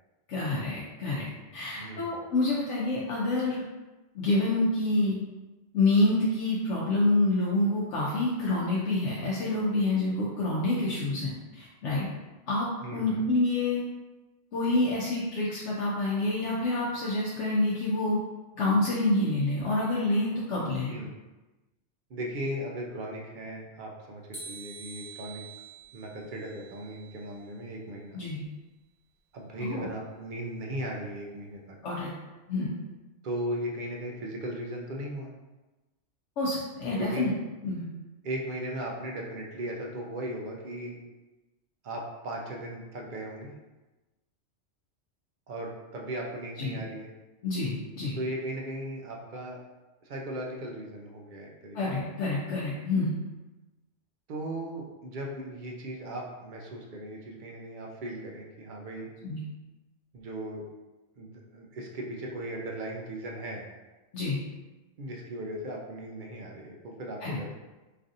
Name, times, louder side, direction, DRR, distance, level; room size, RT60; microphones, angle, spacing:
voice 1, 0.3-3.6 4.1-5.2 5.7-12.1 12.5-13.8 14.5-18.2 18.5-20.9 28.1-28.4 29.6-29.9 31.8-32.1 32.5-32.8 36.4-37.3 37.6-37.9 46.6-46.8 47.4-48.2 51.7-53.1 59.2-59.4 64.1-64.4 67.2-67.5, left 2 dB, 90° left, -6 dB, 0.9 m, -27 dB
voice 2, 1.7-2.1 12.8-13.2 20.9-21.1 22.1-25.4 25.9-28.2 29.3-31.8 33.2-35.3 37.0-37.3 38.2-41.0 41.8-43.5 45.5-47.1 48.1-49.6 50.0-51.8 54.3-59.1 60.1-60.7 61.2-63.7 65.0-67.5, right 1 dB, 60° right, -1 dB, 0.6 m, -37 dB
sound 1, 24.3-27.4, right 4 dB, 5° left, 0.5 m, -46 dB
3.2 x 2.5 x 2.5 m, 1.1 s
omnidirectional pair, 1.2 m